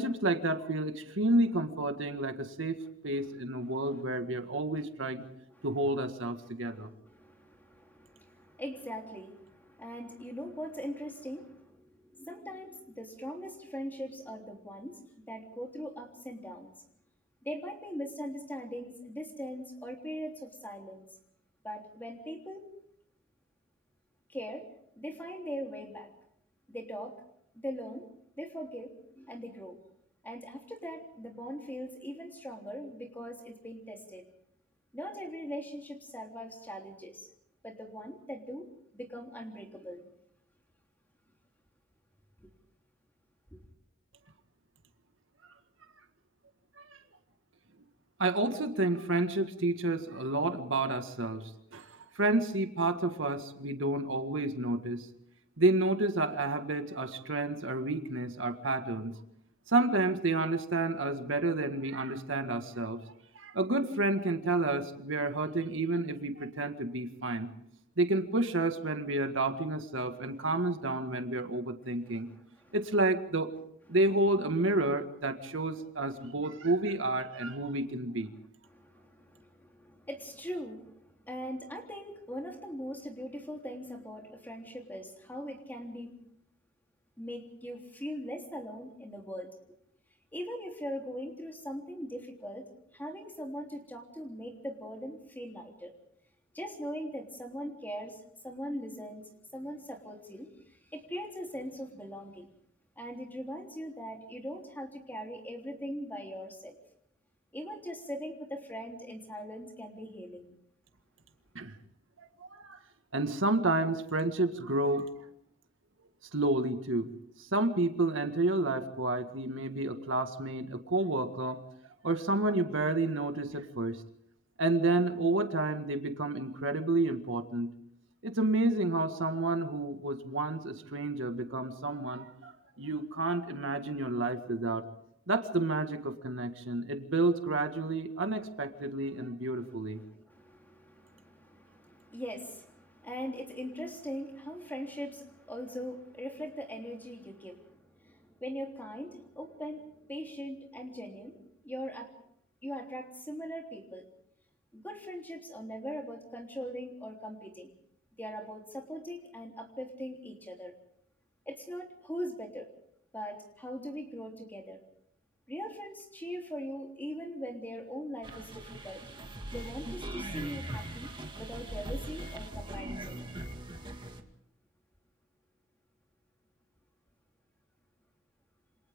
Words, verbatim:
Friendships like that feel extremely comforting, like a safe space in a world where we are always trying to hold ourselves together. Exactly. And you know what's interesting? Sometimes the strongest friendships are the ones that go through ups and downs. There might be misunderstandings, distance, or periods of silence, but when people care, they find their way back. They talk, they learn, they forgive, and they grow. And after that, the bond feels even stronger because it's been tested. Not every relationship survives challenges, but the one that do become unbreakable. I also think friendships teach us a lot about ourselves. Friends see parts of us we don't always notice. They notice our habits, our strengths, our weakness, our patterns. Sometimes they understand us better than we understand ourselves. A good friend can tell us we are hurting even if we pretend to be fine. They can push us when we are doubting ourselves and calm us down when we are overthinking. It's like the, they hold a mirror that shows us both who we are and who we can be. It's true. And I think one of the most beautiful things about a friendship is how it can be make you feel less alone in the world. Even if you're going through something difficult, having someone to talk to make the burden feel lighter. Just knowing that someone cares, someone listens, someone supports you, it creates a sense of belonging. And it reminds you that you don't have to carry everything by yourself. Even just sitting with a friend in silence can be healing. And sometimes friendships grow slowly too. Some people enter your life quietly, maybe a classmate, a coworker, or someone you barely notice at first. And then over time they become incredibly important. It's amazing how someone who was once a stranger becomes someone you can't imagine your life without. That's the magic of connection. It builds gradually, unexpectedly, and beautifully. Yes, and it's interesting how friendships also reflect the energy you give. When you're kind, open, patient, and genuine, you're at, you attract similar people. Good friendships are never about controlling or competing. They are about supporting and uplifting each other. It's not who's better, but how do we grow together. Real friends cheer for you even when their own life is difficult. They want us to see you happy without jealousy or comparison.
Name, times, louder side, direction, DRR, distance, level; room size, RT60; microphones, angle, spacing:
voice 1, 0.0-5.3 5.6-6.9 46.8-47.0 48.2-55.1 55.6-59.1 59.7-63.0 63.4-67.5 68.0-72.3 72.7-73.5 73.9-78.3 111.6-111.7 112.2-112.8 113.1-115.1 116.3-117.1 117.5-121.6 122.0-124.0 124.6-127.7 128.2-134.8 135.3-140.0, right 2 dB, 85° right, 7 dB, 1.9 m, -30 dB
voice 2, 6.5-16.7 17.4-21.0 21.6-22.6 24.3-24.7 25.0-26.1 26.7-27.1 27.5-28.0 28.4-29.8 30.2-34.2 34.9-37.3 37.6-38.7 38.9-40.1 43.5-43.6 72.1-72.8 75.5-75.6 78.7-86.1 87.2-89.5 90.3-92.6 92.9-95.9 96.5-99.2 99.5-102.5 103.0-106.8 107.5-110.5 140.0-152.1 152.6-154.1 154.7-157.7 158.2-160.7 161.5-162.7 163.1-164.8 165.5-169.0 169.5-173.2, equal, 10° left, 1 dB, 3.5 m, -41 dB
sound 1, 168.2-174.2, right 1 dB, 25° right, 2.0 m, -41 dB
28.0 x 26.5 x 3.7 m, 0.71 s
head